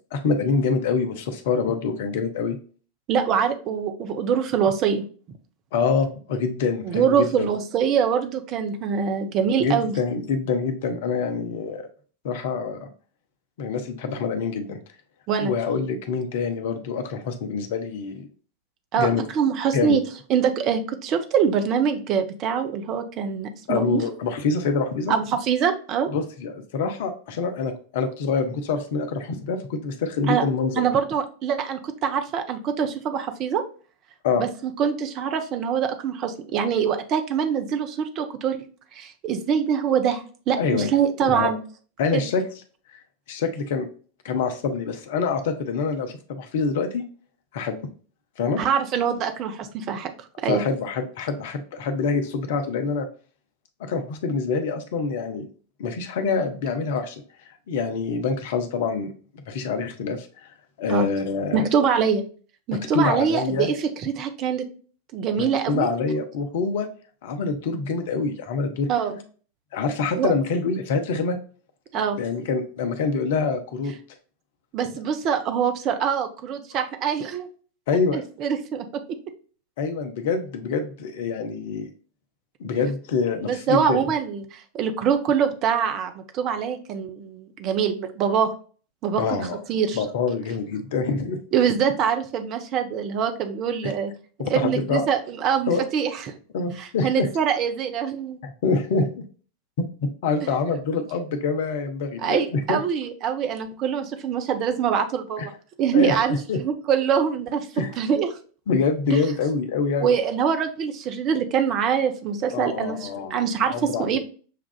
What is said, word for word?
أحمد أمين جامد أوي والصفارة برضه كان جامد أوي. لأ وعار و ودوره في الوصية. آه، آه جدًا، حلو دوره في جدًا. الوصية برضه كان جميل أوي. جدًا، جدًا، جدًا. أنا يعني بصراحة من الناس اللي بتحب أحمد أمين جدًا. وأنا. وأقول لِك مين تاني برضه، أكرم حسني بالنسبة لي آه، جامد، أكرم حسني جامد. أنت ك كنت شُفت البرنامج بتاعه اللي هو كان اسمه إيه؟ أبو أبو حفيظة، سيد أبو حفيظة؟ أبو حفيظة، آه. بُصّي، الصراحة عشان أنا أنا كنت صغير ما كنتش أعرف مين أكرم حسني ده، فكنت باسترخم أنا جدًا المنظر. أنا برضه لأ، أنا كنت عارفة أنا كنت باشوف أبو حفيظة، آه. بس ما كنتش أعرف إن هو ده أكرم حسني، يعني وقتها كمان نزّلوا صورته وكنت باقول إزاي ده هو ده؟ لأ، مش أيوه، لايق ما هو طبعًا أنا كده. الشكل الشكل كان كان معصّبني، بس أنا أعتقد إن أنا لو شُفت أبو حفيظة دلوقتي هاحبه، فاهمة؟ هاعرف إن هو ده أكرم حسني فهاحبه، أيوه. فهاحب أحب أحب أحب أحب لهجة الصوت بتاعته، لإن أنا أكرم حسني بالنسبة لي أصلًا يعني ما فيش حاجة بيعملها وحشة. يعني بنك الحظ طبعًا ما فيش عليه اختلاف. آه، آآ مكتوب عليَّ، مكتوب مكتوب عليَّ قد عليَّ إيه فكرتها كانت جميلة مكتوب أوي. عليَّ وهو عمل الدور جامد أوي، عمل الدور آه. عارفة حتى و لمّا كان بيقول إفيهات رخمة، آه. يعني كان لمّا كان بيقول لها كروت. بس بُص هو بصرا آه، كروت شحن أيوه أيوه. إفيه رخم أوي. أيوًا بجد، بجد يعني بجد لطيف بس هو جدًا. عمومًا الcrew كلّه بتاع مكتوب عليَّ كان جميل، م باباه، باباه كان آه، خطير. باباه جامد جدًا. وبالذات عارف المشهد اللي هو كان بيقول مفتاح ابنِك البيت ضاع. لسه آه، مفاتيح هنتسرق يا زينب. عارفة عمل دور الأب كما ينبغي بجد. أي أوي، أوي، أنا كل ما أشوف المشهد ده لازم أبعته لبابا، يعني أيوه. عارف كلّهم نفس الطريقة. بجد جامد أوي، أوي يعني. واللي هو الراجل الشرير اللي كان معاه في مسلسل أنا مش أنا آه، مش عارفة عمرو اسمه إيه. عبده.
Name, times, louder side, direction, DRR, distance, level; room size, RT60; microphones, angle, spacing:
voice 1, 0.1-2.6 5.7-7.5 9.6-11.8 12.2-12.9 13.6-14.8 15.4-18.3 19.0-19.3 19.7-20.0 23.7-25.1 26.1-30.8 34.2-34.4 40.6-40.9 41.3-41.5 42.0-42.4 43.3-43.9 44.2-47.0 47.5-47.8 48.4-48.6 50.4-53.1 53.8-55.5 55.8-57.2 57.7-59.1 59.5-61.7 62.9-63.7 65.4-66.9 67.2-68.9 69.7-71.4 72.2-74.0 77.9-78.2 79.8-81.9 82.6-84.0 89.2-89.6 89.9-91.4 93.8-93.9 94.4-95.1 95.7-95.8 96.5-97.3 98.4-99.2 99.8-102.8 105.4-105.5 105.9-106.6 107.8-107.9 108.7-110.1 112.5-113.4 113.7-114.2, left 5 dB, 55° left, 7 dB, 0.6 m, -25 dB
voice 2, 3.1-5.0 6.8-10.0 15.3-15.5 18.9-20.0 20.3-24.0 25.1-26.1 30.3-30.4 30.8-33.6 34.4-38.6 38.9-41.6 42.1-42.3 48.6-50.1 50.4-50.6 60.9-61.1 61.5-62.2 62.7-64.7 65.1-65.9 68.9-69.2 70.2-70.3 71.9-72.2 74.7-77.5 78.1-78.9 83.4-88.5 89.0-89.4 89.7-90.0 91.5-94.1 94.5-96.3 96.8-98.4 102.2-105.5 105.8-107.7 108.0-108.4 109.1-109.2 110.0-113.7 114.0-114.2, right 7 dB, 35° right, 6 dB, 0.6 m, -24 dB
6.4 x 2.4 x 2.2 m, 0.40 s
figure-of-eight pair, 90°, 0 cm